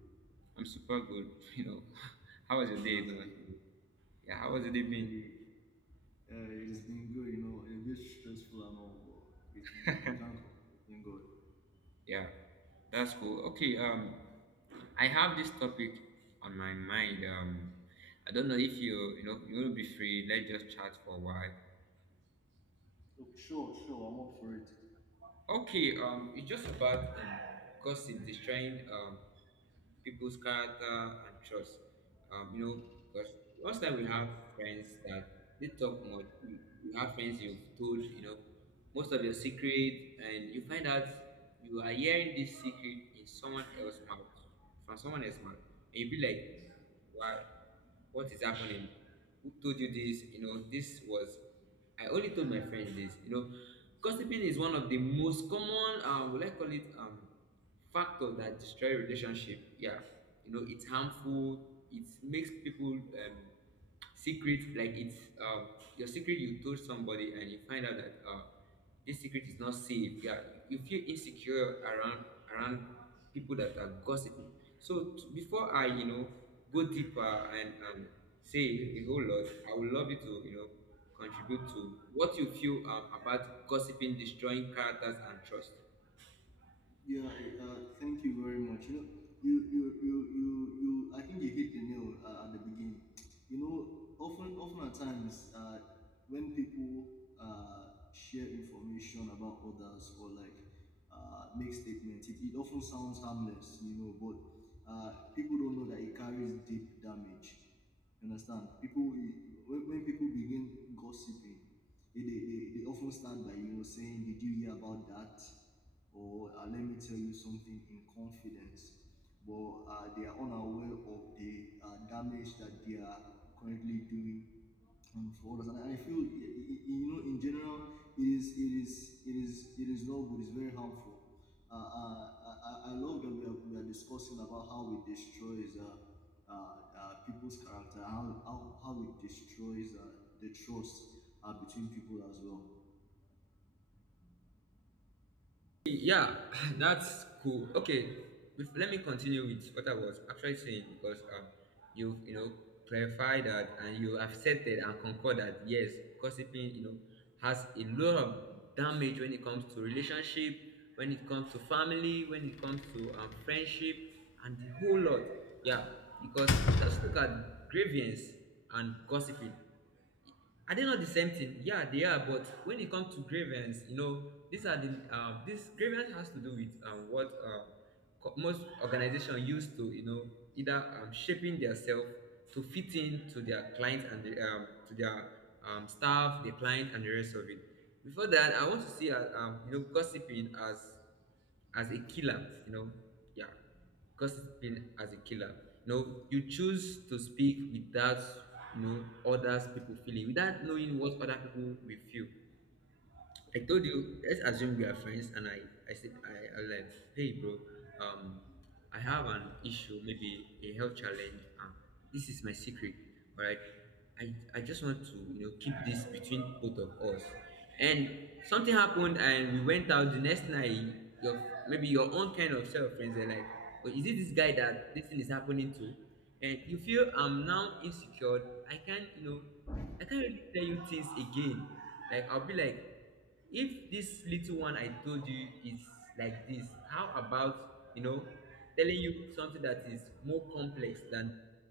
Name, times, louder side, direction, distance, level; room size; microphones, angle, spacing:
voice 1, 0.6-3.6 4.3-5.1 9.6-10.2 12.1-12.4 12.9-14.2 14.7-16.0 16.4-21.6 25.2-29.2 30.0-31.8 32.3-32.9 33.1-35.3 35.6-38.4 38.9-41.2 41.6-44.3 44.9-45.6 45.9-46.5 47.1-47.5 48.1-48.9 49.6-51.4 52.0-53.8 54.0-57.2 57.9-60.1 60.4-61.6 61.9-63.5 64.0-68.5 69.1-73.1 73.3-74.5 74.8-76.4 76.7-78.1 78.5-80.8 81.1-85.7 86.2-86.3 87.4-87.5 145.8-148.3 148.6-151.5 151.8-157.0 157.4-160.6 161.0-164.1 164.4-168.3 168.7-169.6 170.7-177.7 178.2-182.2 182.5-185.4 185.6-187.6 188.0-190.8 191.7-193.0 193.4-193.6 194.2-195.6 195.9-202.3 203.1-208.4 208.9-211.7 212.1-212.9 213.4-213.8 214.2-226.0 226.4-229.5 230.0-232.9 233.5-241.3, right 4 dB, 65° right, 0.7 m, -37 dB
voice 2, 2.9-3.4 4.5-5.3 6.3-9.2 9.5-10.3 10.9-11.2 23.2-24.6 32.7-32.8 33.7-33.9 36.0-36.5 43.8-43.9 87.0-89.0 89.4-93.0 93.5-93.9 94.2-95.8 96.3-97.1 97.4-97.9 98.1-100.5 101.1-104.3 104.9-107.5 108.2-111.6 112.1-115.5 116.1-118.9 119.4-123.2 123.6-124.4 125.1-131.2 131.7-136.0 136.5-140.1 140.4-141.0 141.4-142.6 229.7-229.9, equal, 15° left, 1.8 m, -43 dB
Slam, 162.5-163.6 165.7-165.9 166.4-167.6, left 2 dB, 80° left, 0.9 m, -33 dB
24.0 x 23.5 x 4.7 m
head